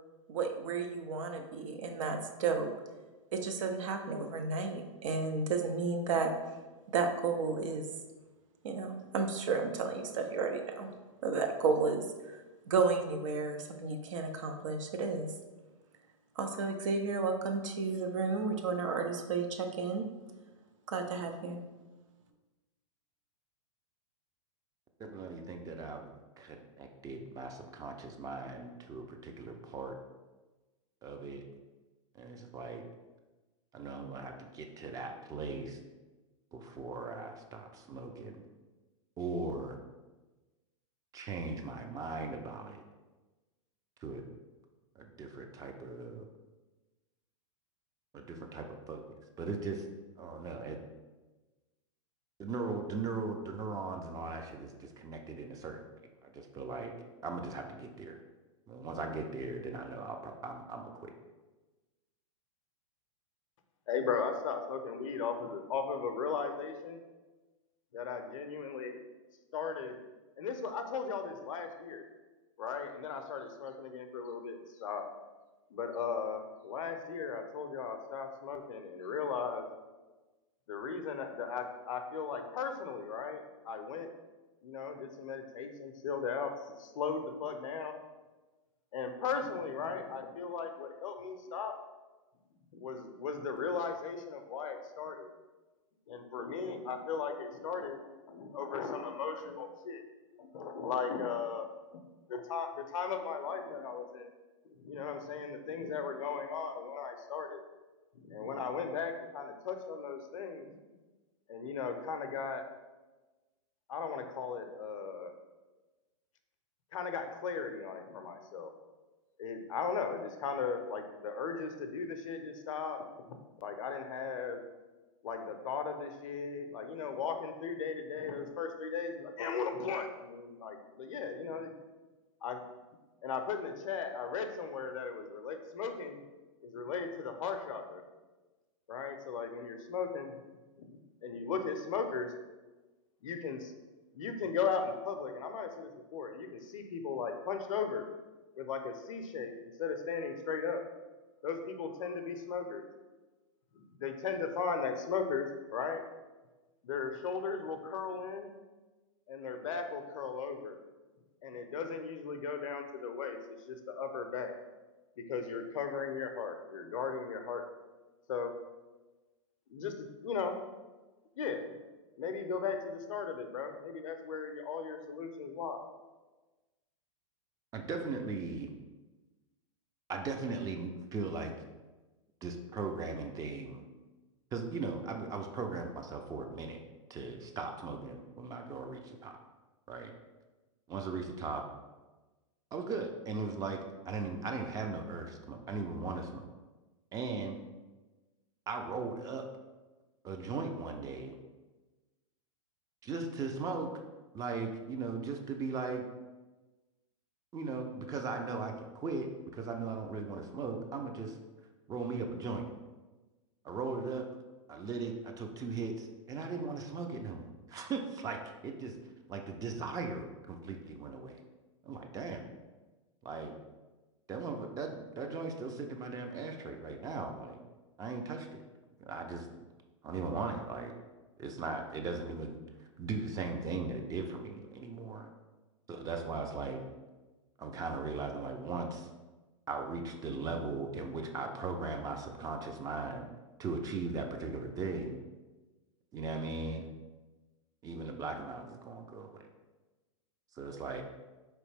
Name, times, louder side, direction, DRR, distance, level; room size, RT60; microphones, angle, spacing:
voice 1, 0.3-2.7 3.3-6.3 6.9-7.9 8.6-10.9 11.2-12.4 12.7-15.3 16.4-20.1 20.9-21.6, right 4 dB, 70° right, 6 dB, 0.6 m, -32 dB
voice 2, 25.0-29.9 31.0-31.4 32.1-32.8 33.7-35.8 36.5-38.4 39.2-39.8 41.1-42.8 44.0-44.3 45.0-46.3 48.1-49.0 49.4-49.9 50.2-50.8 52.4-55.8 56.2-56.9 57.2-58.2 58.7-61.1 177.7-178.7 180.1-181.5 182.4-183.8 184.5-186.8 187.1-189.3 189.9-190.1 190.9-191.6 192.7-193.8 194.0-196.4 197.1-197.6 198.7-199.4 200.2-201.4 203.0-203.9 204.3-206.0 207.5-209.3 209.5-211.4 211.9-212.7 213.6-214.2 214.7-219.0 219.3-221.4 221.8-222.4 223.2-223.5 224.3-227.6 228.0-228.6 229.1-229.5 230.0-230.9 231.4-235.3 235.9-236.8 237.6-239.1 239.7-243.3 243.6-245.2 246.1-246.8 247.8-249.4 250.5-251.0, right 4 dB, 20° right, 4 dB, 0.4 m, -38 dB
voice 3, 63.9-67.0 67.9-69.0 69.5-70.0 70.4-72.0 72.6-75.1 75.7-79.7 80.7-84.1 84.6-87.9 88.9-91.8 92.7-95.3 96.1-100.0 100.3-101.7 101.9-102.0 102.3-104.3 104.7-107.6 108.2-110.8 111.5-112.6 113.9-115.3 116.9-118.7 119.4-124.6 125.2-131.7 132.4-132.6 133.2-136.2 136.6-138.0 138.9-140.4 140.8-142.3 143.2-143.7 144.1-148.1 148.6-150.8 151.4-152.9 153.7-156.0 156.8-158.5 159.3-160.8 161.4-164.5 165.2-167.6 168.3-168.5 169.7-170.6 171.4-171.7 172.2-175.8, left 6 dB, 70° left, 7 dB, 0.5 m, -37 dB
4.1 x 3.0 x 3.3 m, 1.2 s
hypercardioid pair, 115°, 17 cm